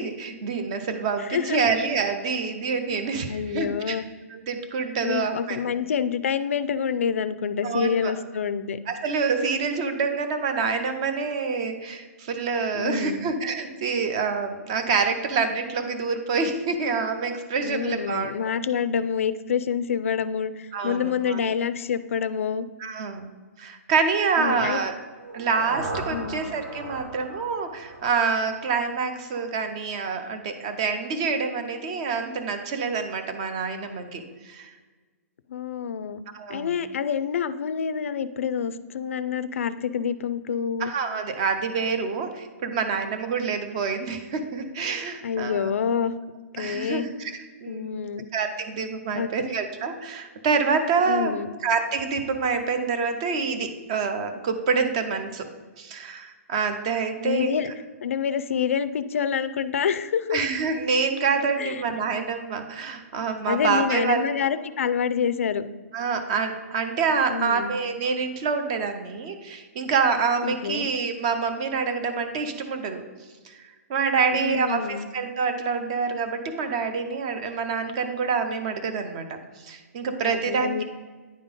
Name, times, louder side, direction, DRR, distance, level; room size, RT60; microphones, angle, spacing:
voice 1, 0.0-4.0 4.3-5.7 7.6-8.1 8.9-18.3 20.7-21.4 22.8-23.3 23.6-25.0 25.3-34.7 36.3-36.7 40.8-45.7 46.6-47.3 47.6-48.0 48.3-51.3 51.6-55.4 55.8-57.6 60.3-64.3 65.9-73.0 73.4-80.8, right 5 dB, 25° right, 7 dB, 0.5 m, -27 dB
voice 2, 1.3-1.6 3.3-4.0 5.0-8.8 12.7-13.2 17.6-22.7 24.4-24.8 26.1-26.4 35.5-36.2 36.5-40.9 45.2-46.1 46.5-47.0 47.7-48.3 49.1-49.3 51.1-51.5 57.2-57.7 58.0-60.4 61.6-61.8 63.5-65.7 67.3-67.7 70.4-70.9 74.3-75.1 80.2-80.8, left 7 dB, 60° left, 14 dB, 0.4 m, -27 dB
Rise effect, 25.1-29.1, right 2 dB, 55° right, 2.0 m, -38 dB
9.5 x 3.7 x 5.1 m, 1.4 s
hypercardioid pair, 180°, 8 cm